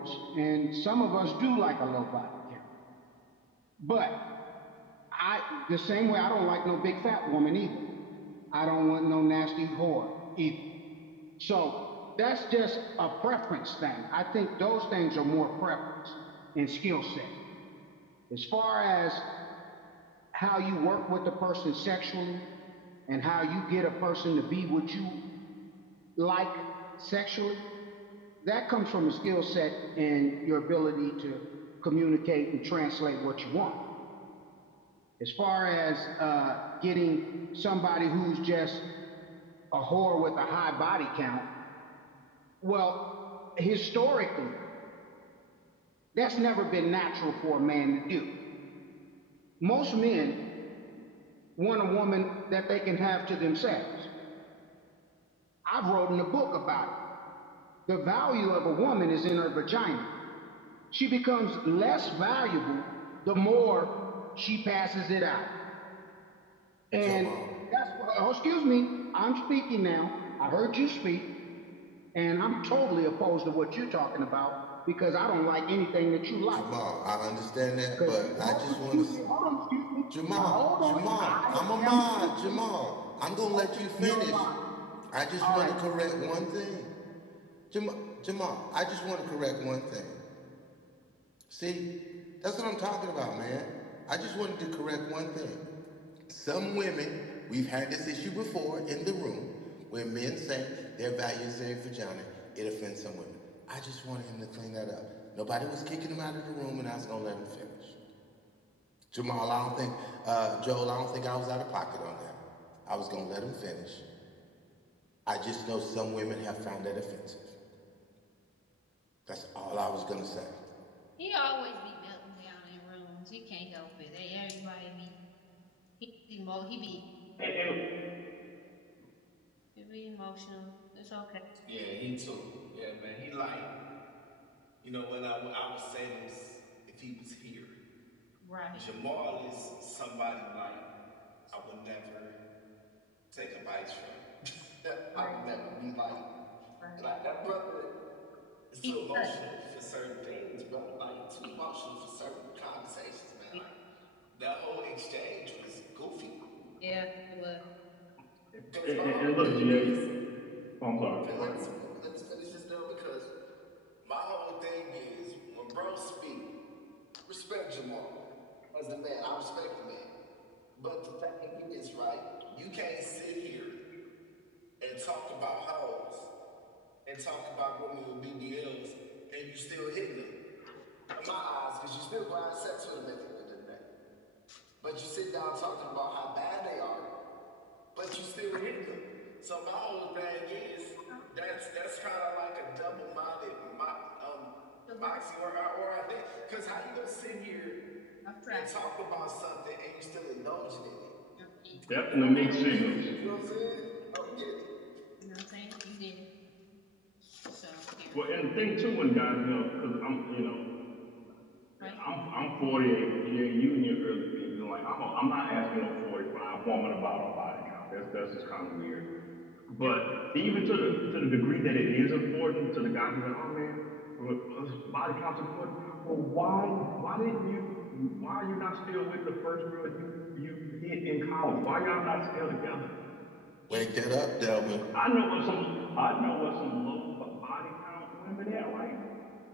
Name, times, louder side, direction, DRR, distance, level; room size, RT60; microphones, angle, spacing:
voice 1, 0.0-2.6 3.8-4.1 5.1-7.8 8.5-10.1 10.4-10.5 11.4-11.7 12.2-15.8 16.0-16.1 16.5-17.3 18.3-19.2 20.3-22.4 23.1-25.2 26.2-26.6 27.0-27.6 28.4-31.4 31.8-33.7 35.2-37.2 37.5-38.8 39.7-41.4 42.6-42.9 43.6-44.5 46.1-48.3 49.6-50.3 51.6-54.1 55.6-56.9 57.9-60.1 60.9-62.8 63.2-63.9 64.4-65.5 66.9-67.3 67.7-68.9 69.1-70.1 70.4-71.2 72.1-74.5 74.9-76.6 78.0-78.1 78.4-80.1 80.4-82.3 83.5-84.5 85.4-85.8, right 4 dB, 50° right, 6 dB, 0.3 m, -29 dB
voice 2, 67.0-67.5 76.5-79.2 80.1-84.5 85.1-86.9 87.7-90.1 91.5-91.9 92.4-93.7 94.1-95.6 96.3-97.2 97.5-99.5 99.9-102.3 102.6-103.4 103.7-105.0 105.3-107.9 109.1-112.4 112.9-114.0 115.3-117.4 119.3-120.6 233.7-234.9, equal, 5° right, 1 dB, 0.7 m, -35 dB
voice 3, 121.2-125.2 126.3-127.0 129.8-131.4 138.4-138.9 145.1-145.4 146.8-147.1 148.8-149.3 153.5-153.6 156.8-157.6 167.1-167.3 180.7-181.3 184.5-184.6 188.0-188.2 191.1-191.3 194.9-195.2 198.2-198.7 201.4-201.9 205.2-206.2 207.2-208.2 211.8-212.0 219.8-219.9 233.7-233.9, left 4 dB, 65° left, 7 dB, 0.6 m, -41 dB
voice 4, 127.4-127.8 158.5-159.9 160.8-161.7 180.6-180.7 201.9-203.1 208.1-210.7 211.8-219.0 219.7-220.1 220.3-223.7 224.2-230.1 230.4-232.9 234.9-238.9, equal, 15° left, -2 dB, 1.0 m, -32 dB
voice 5, 131.7-133.7 134.8-136.6 137.0-137.7 138.7-140.8 141.5-142.4 143.3-146.2 147.0-147.9 148.7-149.5 149.7-153.7 154.4-156.3 158.7-159.9 161.2-163.3 164.0-166.4 167.3-168.1 168.7-170.0 170.8-172.2 172.5-173.7 174.8-176.2 177.1-178.9 179.3-180.3 181.2-183.8 184.8-187.0 188.0-189.0 189.4-190.9 191.3-193.9 194.2-194.5 195.0-197.8 198.5-201.1 202.1-203.9 204.1-204.7, right 1 dB, 80° right, -2 dB, 1.7 m, -39 dB
15.5 x 9.8 x 2.8 m, 2.7 s
head